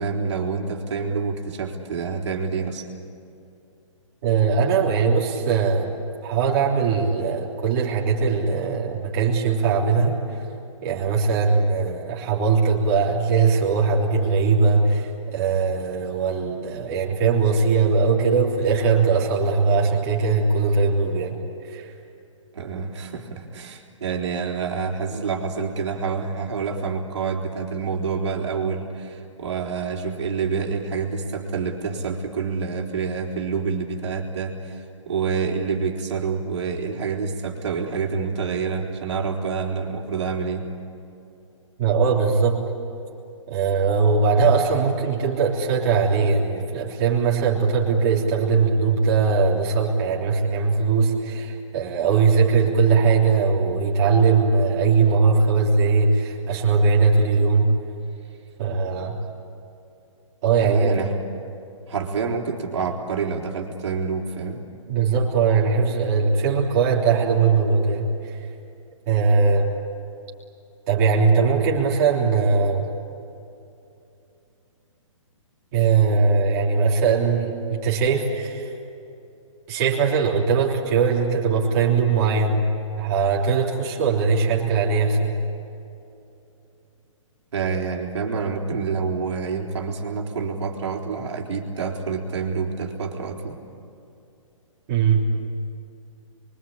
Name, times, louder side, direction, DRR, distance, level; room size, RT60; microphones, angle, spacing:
voice 1, 0.0-2.9 22.5-40.6 60.6-61.1 61.9-64.6 87.5-93.6, right 5 dB, 60° right, 1 dB, 3.9 m, -27 dB
voice 2, 4.2-5.9 6.2-10.4 10.8-21.9 41.8-42.6 43.5-57.7 58.6-59.2 60.4-61.0 64.9-68.4 69.1-69.7 70.9-72.9 75.7-78.7 79.7-82.6 83.0-85.4 94.9-95.3, right 5 dB, 30° right, -4 dB, 3.4 m, -20 dB
26.5 x 23.5 x 8.7 m, 2.7 s
hypercardioid pair, 165°, 17 cm